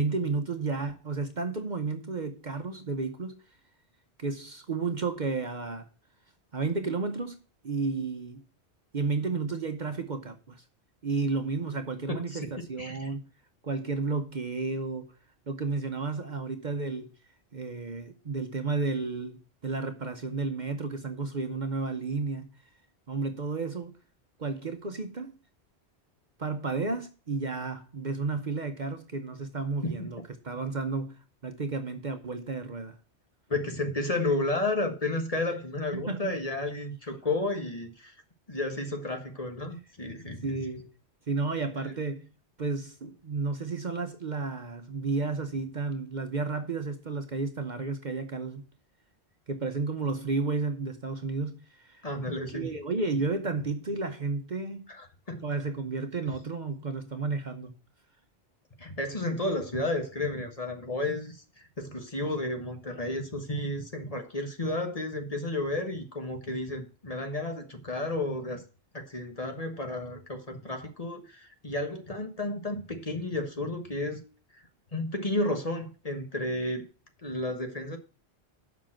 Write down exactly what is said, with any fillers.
veinte minutos ya, o sea, es tanto el movimiento de carros, de vehículos, que es, hubo un choque a, a veinte kilómetros y, y en veinte minutos ya hay tráfico acá, pues. Y lo mismo, o sea, cualquier Sí. manifestación, cualquier bloqueo, lo que mencionabas ahorita del, eh, del tema del, de la reparación del metro, que están construyendo una nueva línea, hombre, todo eso, cualquier cosita, parpadeas y ya ves una fila de carros que no se está moviendo, que está avanzando prácticamente a vuelta de rueda. De que se empieza a nublar, apenas cae la primera gota y ya alguien chocó y ya se hizo tráfico, ¿no? Sí, sí, sí, sí. Sí, sí, no, y aparte, pues no sé si son las, las vías así tan, las vías rápidas estas, las calles tan largas que hay acá, que parecen como los freeways de de Estados Unidos, Ándale, sí. que, oye, llueve tantito y la gente pues, se convierte en otro cuando está manejando. Eso es en todas las ciudades, créeme, o sea, no es exclusivo de Monterrey, eso sí es en cualquier ciudad, es, empieza a llover y como que dicen, me dan ganas de chocar o de as- accidentarme para causar tráfico y algo tan, tan, tan pequeño y absurdo que es un pequeño rozón entre las defensas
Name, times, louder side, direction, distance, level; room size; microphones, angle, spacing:
voice 1, 0.0-3.4 4.2-5.9 6.5-8.4 8.9-10.6 11.0-13.2 13.6-15.1 15.5-17.1 17.5-22.5 23.1-24.0 24.4-25.3 26.4-31.2 31.4-33.0 35.9-36.3 40.4-40.9 41.3-42.3 42.6-48.6 49.5-52.1 52.5-54.9 55.4-57.7, right 4 dB, 45° right, 0.9 m, -32 dB
voice 2, 12.1-12.5 12.8-13.1 29.8-30.1 33.5-38.1 38.5-40.6 41.8-42.0 52.0-52.7 54.9-55.4 58.8-61.4 61.8-68.6 68.9-74.2 74.5-74.6 74.9-76.9 77.2-78.0, left 2 dB, 35° left, 1.5 m, -32 dB
7.3 x 5.9 x 7.3 m
omnidirectional pair, 1.1 m